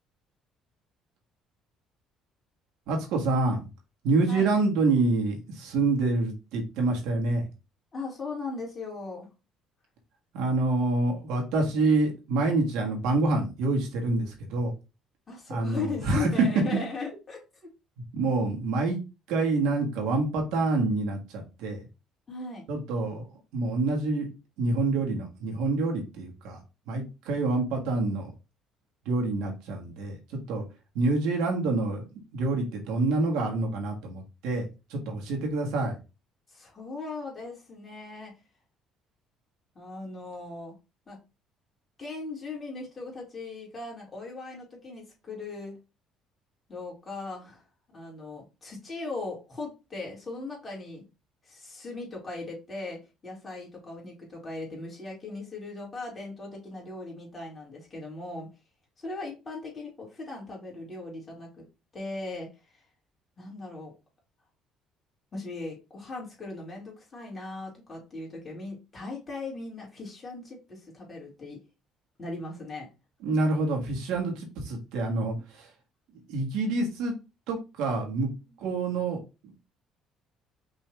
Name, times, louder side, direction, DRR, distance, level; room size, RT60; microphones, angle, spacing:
voice 1, 2.9-3.7 4.0-7.5 10.3-14.7 15.5-16.3 16.7-16.8 18.1-19.0 19.3-21.8 22.7-24.3 24.6-26.6 26.9-28.3 29.0-30.6 30.9-36.0 73.2-75.7 76.3-77.1 77.5-78.3 78.6-79.7, right 3 dB, 85° right, 1 dB, 1.5 m, -27 dB
voice 2, 7.9-9.3 15.3-17.4 22.3-22.6 36.5-38.3 39.7-40.7 41.1-41.2 42.0-45.8 46.7-47.6 47.9-51.0 51.4-58.5 59.0-61.6 61.9-62.5 62.7-62.8 63.4-63.9 65.3-71.6 72.2-72.9, left 3 dB, 25° left, -2 dB, 2.4 m, -38 dB
5.4 x 2.8 x 3.3 m, 0.28 s
cardioid pair, 120°, 0 cm